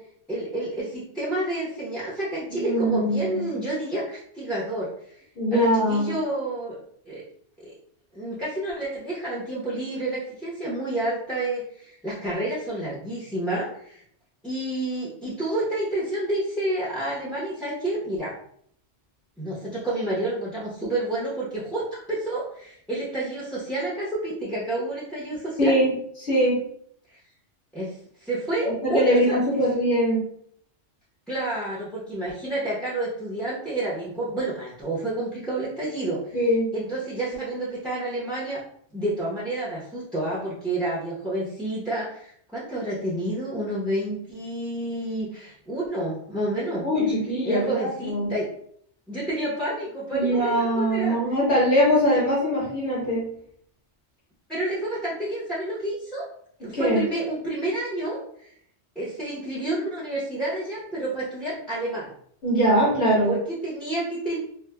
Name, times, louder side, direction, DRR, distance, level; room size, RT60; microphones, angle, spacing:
voice 1, 0.3-5.2 5.5-6.8 7.1-7.2 7.6-7.7 8.1-14.0 14.4-18.3 19.4-25.7 27.1-27.2 27.7-29.4 31.3-36.4 36.7-38.6 38.9-46.9 47.4-48.5 49.1-51.4 54.5-56.3 56.6-58.5 58.9-62.1 63.2-64.4, right 1 dB, ahead, -8 dB, 0.6 m, -29 dB
voice 2, 2.5-3.5 5.4-6.1 25.6-25.9 26.2-26.6 28.6-30.2 36.3-36.7 46.8-48.3 50.1-53.2 56.7-57.0 62.4-63.3, equal, 65° left, -8 dB, 1.8 m, -22 dB
4.8 x 2.1 x 2.2 m, 0.65 s
omnidirectional pair, 1.2 m